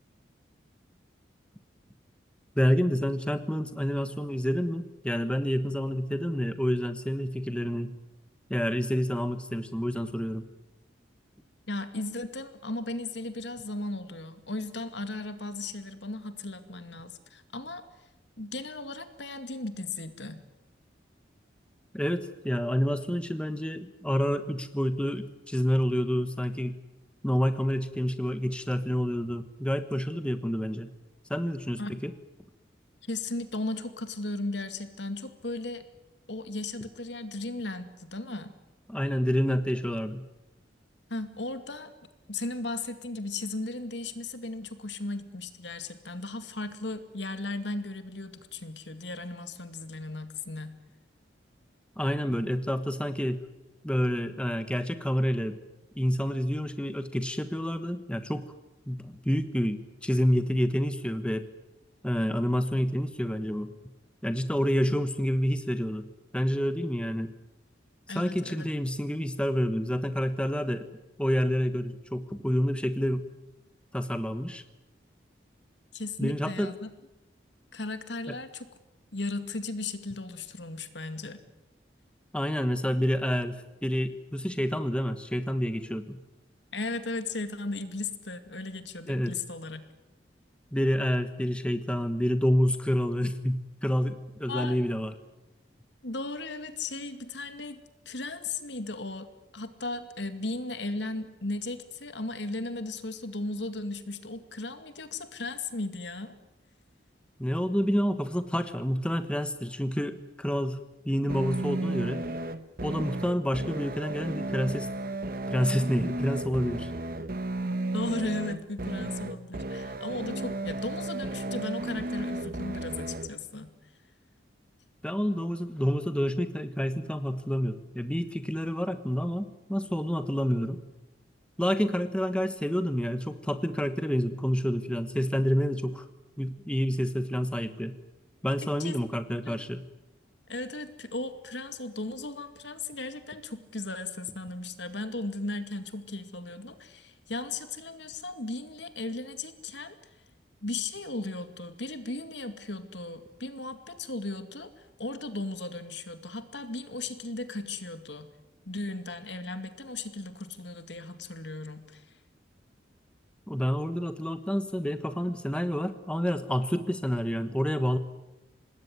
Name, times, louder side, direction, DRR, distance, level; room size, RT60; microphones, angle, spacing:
voice 1, 2.6-7.9 8.5-10.5 21.9-26.7 27.2-30.9 31.3-32.1 38.9-40.2 52.0-53.4 53.8-55.6 55.9-58.4 58.9-61.5 62.0-63.7 64.2-66.1 66.3-67.3 68.1-70.9 71.2-73.2 73.9-74.6 76.2-76.7 78.3-78.4 82.3-86.2 89.1-89.3 90.7-95.2 107.4-112.2 112.8-114.9 115.5-116.9 125.0-130.8 131.6-136.1 136.4-137.9 138.4-139.8 163.5-168.0, equal, 5° left, 9 dB, 1.2 m, -28 dB
voice 2, 11.7-17.8 18.4-20.4 31.8-32.0 33.0-35.8 36.3-38.5 41.1-41.9 42.3-50.8 64.9-65.0 68.1-68.7 75.9-76.9 77.7-78.7 79.1-81.4 86.7-89.8 94.5-94.8 96.0-97.8 98.1-99.3 99.5-106.4 117.9-123.7 138.8-139.0 139.4-139.6 140.5-150.0 150.6-158.3 158.7-162.0, left 2 dB, 75° left, 10 dB, 2.3 m, -36 dB
sound 1, 111.3-123.3, right 2 dB, 50° right, 1.4 m, -34 dB
26.0 x 20.0 x 9.6 m, 0.97 s
head